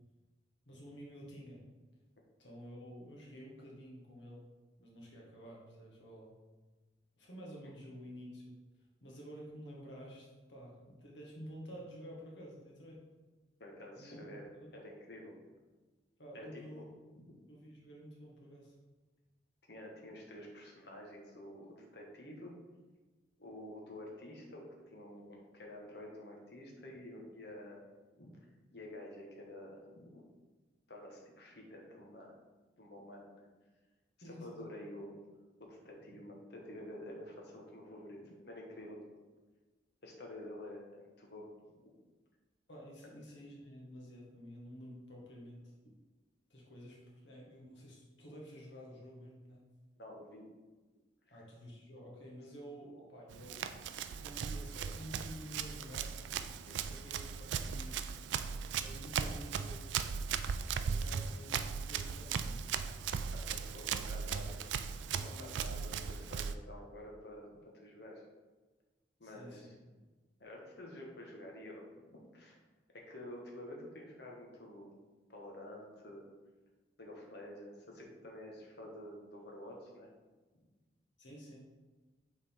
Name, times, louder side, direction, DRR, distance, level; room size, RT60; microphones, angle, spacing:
voice 1, 0.6-1.6 2.4-4.4 4.8-6.3 7.2-8.5 9.0-13.0 13.9-14.7 16.2-17.0 17.5-18.7 34.2-34.7 42.7-45.7 46.5-49.6 51.3-53.6 54.1-56.1 56.8-58.1 58.7-59.9 60.9-62.8 64.1-64.3 65.1-65.5 69.2-69.7 81.2-81.7, equal, 80° left, -3 dB, 1.7 m, -51 dB
voice 2, 13.6-15.3 16.3-16.9 17.2-17.3 19.7-22.6 23.4-27.8 28.1-28.3 28.7-30.3 30.9-32.3 32.8-33.4 34.2-35.2 35.6-39.2 40.0-41.5 41.8-41.9 50.0-50.5 51.3-51.4 56.7-56.8 63.3-64.8 65.1-67.5 67.7-68.3 69.2-69.7 70.4-72.6 72.9-74.9 75.3-76.3 77.0-80.1, left 1 dB, 60° left, 0 dB, 1.2 m, -49 dB
Run, 53.3-66.5, right 6 dB, 80° right, 0.3 m, -38 dB
6.7 x 4.0 x 3.6 m, 1.2 s
head